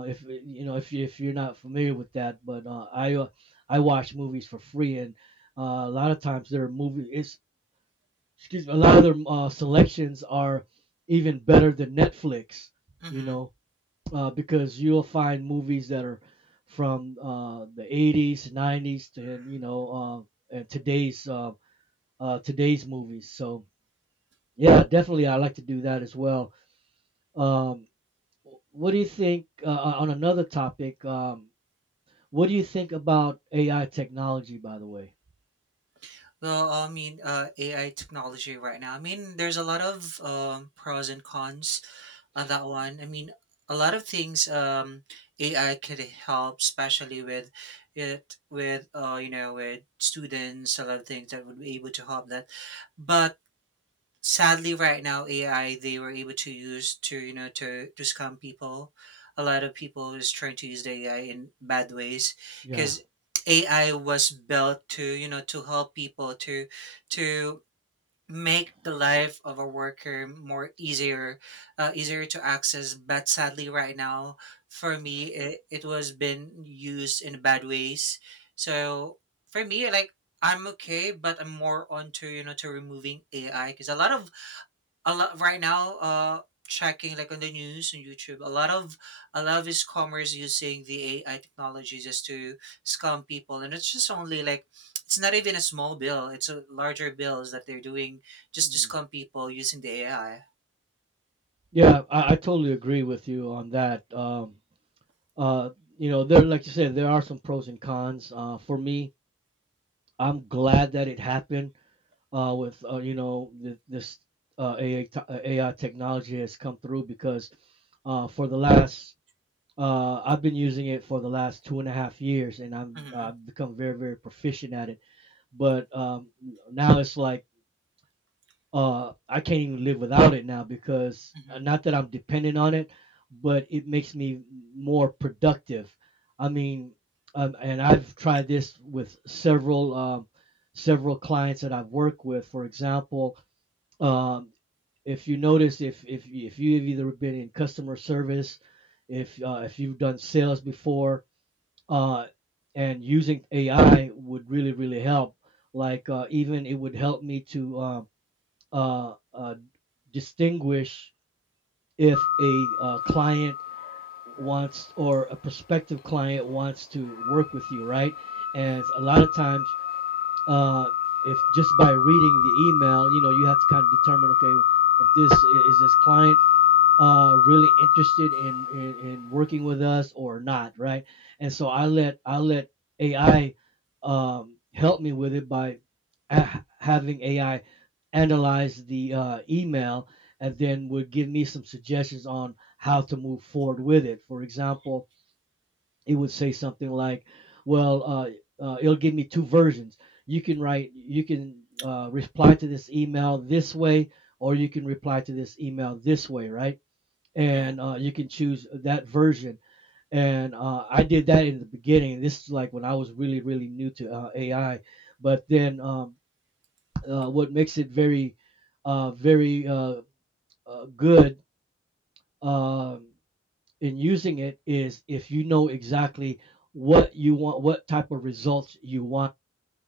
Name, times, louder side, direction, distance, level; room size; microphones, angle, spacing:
voice 1, 0.0-3.3 3.7-5.1 5.6-7.3 8.5-10.6 11.1-12.7 13.1-13.5 14.1-16.2 16.7-20.2 20.5-21.5 22.2-23.6 24.6-26.5 27.4-27.8 28.5-31.4 32.3-35.1 42.4-42.5 62.7-62.9 101.7-104.5 105.4-105.7 106.0-109.1 110.2-111.7 112.3-114.1 114.6-117.5 118.1-119.1 119.8-124.9 125.5-127.4 128.7-133.0 133.4-135.9 136.4-136.9 137.3-140.2 140.8-143.3 144.0-144.5 145.1-148.6 149.1-151.2 151.9-152.3 152.7-155.3 155.7-158.0 158.7-159.6 160.1-161.1 162.0-163.5 164.4-169.6 170.5-170.9 171.2-174.6 175.2-176.4 177.0-182.6 183.0-183.5 184.0-185.8 186.3-187.6 188.1-190.0 190.4-192.5 192.8-195.0 196.1-199.9 200.3-204.1 204.4-206.7 207.4-209.6 210.1-216.1 217.0-218.3 218.8-220.0 220.7-221.3 222.4-223.0 223.8-226.3 226.7-229.3, right 3 dB, 30° right, 0.4 m, -25 dB
voice 2, 13.0-13.4 19.3-19.4 36.0-43.3 43.7-48.2 48.5-53.3 54.2-63.0 63.3-67.6 68.3-79.1 79.5-80.1 80.4-84.6 85.0-86.4 86.7-100.4 122.9-123.3 131.5-131.6 168.6-168.9 207.5-207.7, right 4 dB, 65° right, 1.2 m, -29 dB
sound 1, 162.1-164.0 164.4-164.5 167.2-179.1, left 11 dB, 50° left, 0.3 m, -20 dB
5.3 x 2.2 x 2.4 m
head